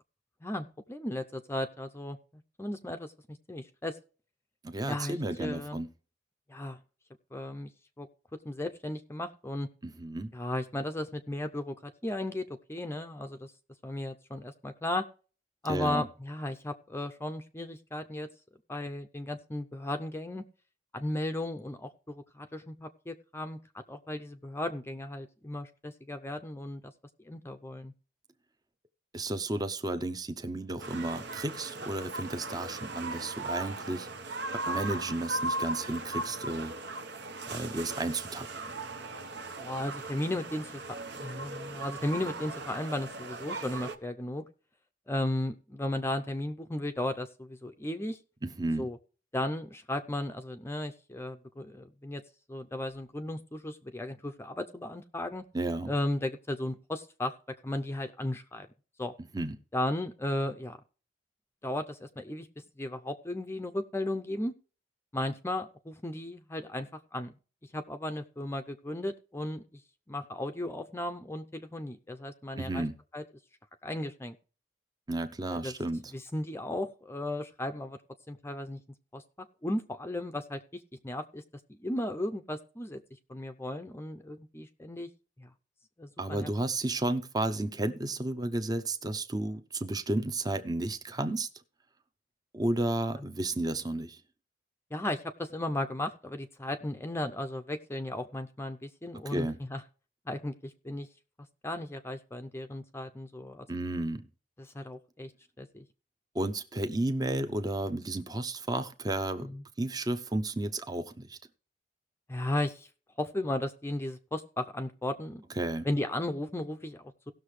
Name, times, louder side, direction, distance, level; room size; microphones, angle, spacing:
voice 1, 0.4-2.2 2.6-4.0 4.9-5.8 6.5-6.8 7.3-7.7 8.0-8.1 8.4-9.7 10.3-13.5 13.8-15.1 15.6-18.3 18.7-20.4 20.9-23.6 23.9-26.9 27.2-27.9 39.6-44.4 45.1-48.2 48.8-49.0 49.3-52.2 52.5-55.4 55.9-58.7 59.0-59.1 59.7-60.8 61.6-62.5 62.8-64.5 65.1-67.3 67.7-69.8 70.1-72.9 73.1-73.2 73.8-74.3 75.5-75.8 76.1-78.0 78.3-78.8 79.1-79.2 79.6-80.6 81.0-81.4 81.7-83.0 83.3-85.1 85.4-85.5 86.0-86.5 93.2-93.3 94.9-99.8 100.3-101.1 101.6-103.7 104.6-105.3 105.6-105.8 109.4-109.6 112.3-112.9 113.2-115.4 115.8-117.3, left 1 dB, 15° left, 0.6 m, -35 dB
voice 2, 4.6-5.9 9.8-10.3 15.7-16.1 29.1-34.1 34.5-36.7 37.5-38.5 48.4-48.9 55.5-55.9 59.3-59.6 72.6-72.9 75.1-76.1 86.2-91.5 92.5-94.2 99.1-99.6 103.7-104.2 106.3-111.4 115.6-115.9, right 2 dB, 20° right, 0.7 m, -32 dB
sound 1, 30.8-44.0, right 2 dB, 65° right, 1.0 m, -38 dB
17.5 x 6.5 x 3.2 m
head